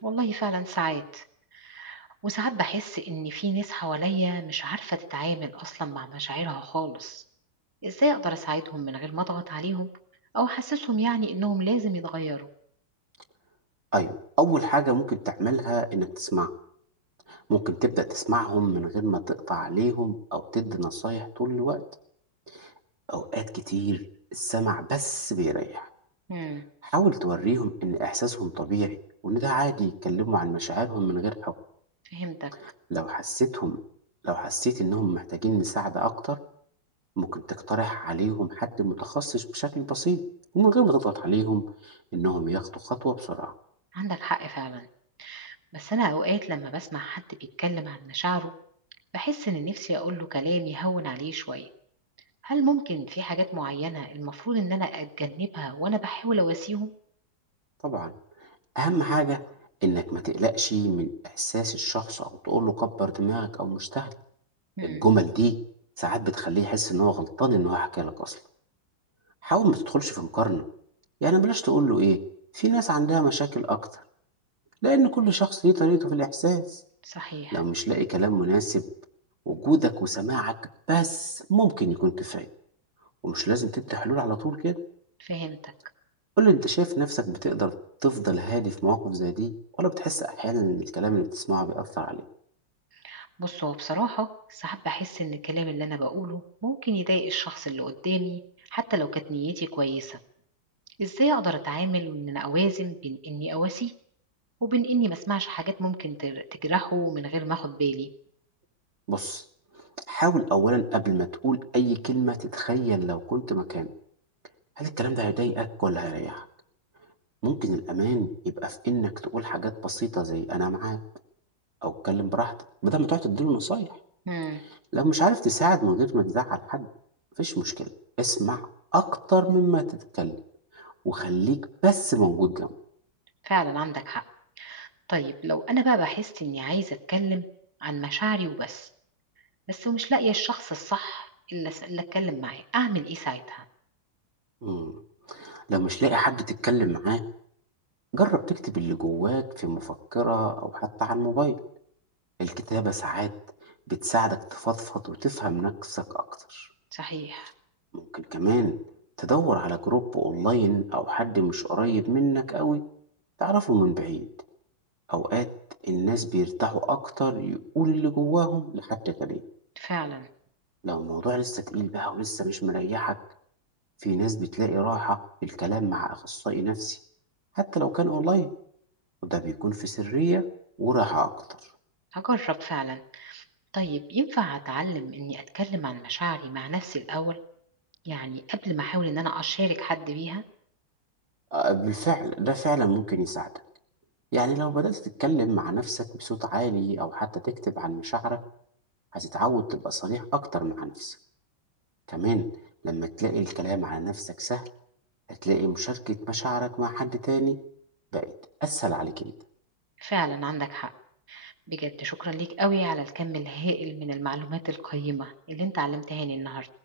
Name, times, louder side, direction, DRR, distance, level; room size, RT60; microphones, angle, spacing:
voice 1, 0.0-1.2 1.5-7.2 7.8-9.9 10.3-12.5 26.3-26.6 32.1-32.5 43.9-44.9 45.2-47.2 47.6-48.5 49.1-51.7 52.4-56.9 64.8-65.0 77.0-77.6 85.2-85.7 93.0-100.2 101.0-103.9 104.6-108.1 124.3-124.6 133.4-134.2 134.6-137.4 137.8-138.9 139.7-143.6 156.9-157.5 169.8-170.3 182.1-183.4 183.7-187.4 188.0-190.4 210.0-210.9 211.3-216.7, right 3 dB, 10° right, 7 dB, 1.4 m, -29 dB
voice 2, 13.9-16.5 17.3-21.8 22.5-22.7 23.1-24.0 24.3-25.9 26.8-29.0 29.2-31.5 32.6-33.8 34.2-36.4 37.2-37.4 37.7-40.2 40.5-43.5 57.8-58.1 58.4-58.5 58.7-59.4 59.8-64.1 64.8-65.5 66.0-68.4 69.4-70.6 71.2-72.2 72.5-74.0 74.8-76.8 77.5-78.8 79.4-80.5 80.9-82.5 83.2-84.8 86.4-87.7 88.0-92.2 109.1-109.4 110.1-113.9 114.8-116.4 117.4-121.0 121.8-122.5 122.8-123.9 124.9-126.9 127.4-127.9 128.2-128.7 128.9-130.4 130.7-132.7 144.6-145.0 145.3-147.2 148.1-151.5 152.4-153.3 153.9-156.2 156.5-156.7 157.9-158.8 159.2-162.8 163.4-164.3 165.1-165.5 165.8-169.4 170.8-173.1 174.0-177.0 177.5-178.5 179.2-180.4 180.8-181.3 191.5-193.5 194.3-198.4 199.1-201.1 202.1-202.5 202.8-204.6 205.3-207.6 208.1-208.3 208.6-209.3, right 3 dB, 35° right, 5 dB, 1.7 m, -26 dB
21.5 x 19.5 x 8.6 m, 0.65 s
omnidirectional pair, 2.2 m